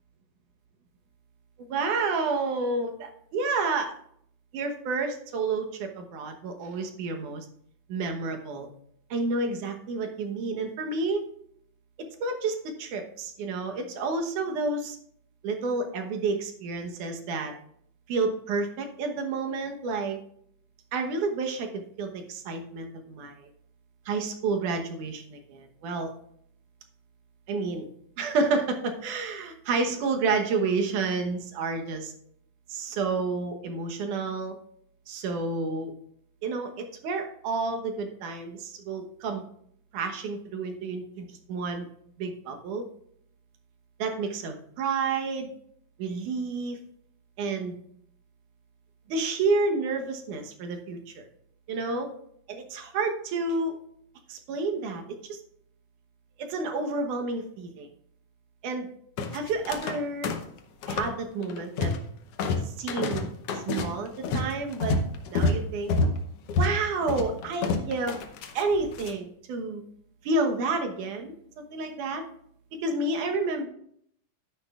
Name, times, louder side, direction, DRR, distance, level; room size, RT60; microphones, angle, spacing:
voice 1, 1.7-3.9 4.5-7.5 7.9-8.7 9.1-11.2 12.2-15.0 15.4-17.5 18.1-20.2 20.9-23.5 24.1-26.1 27.5-27.9 28.2-32.1 32.7-34.6 35.1-35.9 36.4-39.4 39.9-41.9 42.2-42.8 44.0-45.5 46.0-46.8 47.4-47.7 49.1-51.3 51.7-52.1 52.5-53.8 54.3-55.0 55.3-55.4 56.4-57.9 58.6-58.9 59.3-60.3 60.9-61.9 62.8-63.3 63.5-64.9 65.3-65.9 66.6-68.2 68.5-69.8 70.2-72.2 72.8-73.7, right 3 dB, 70° right, 4 dB, 2.6 m, -30 dB
sound 1, 59.2-60.0 60.2-61.1 61.4-62.1 62.4-69.1, left 3 dB, 70° left, 1.4 m, -28 dB
12.0 x 9.8 x 2.4 m, 0.67 s
omnidirectional pair, 3.8 m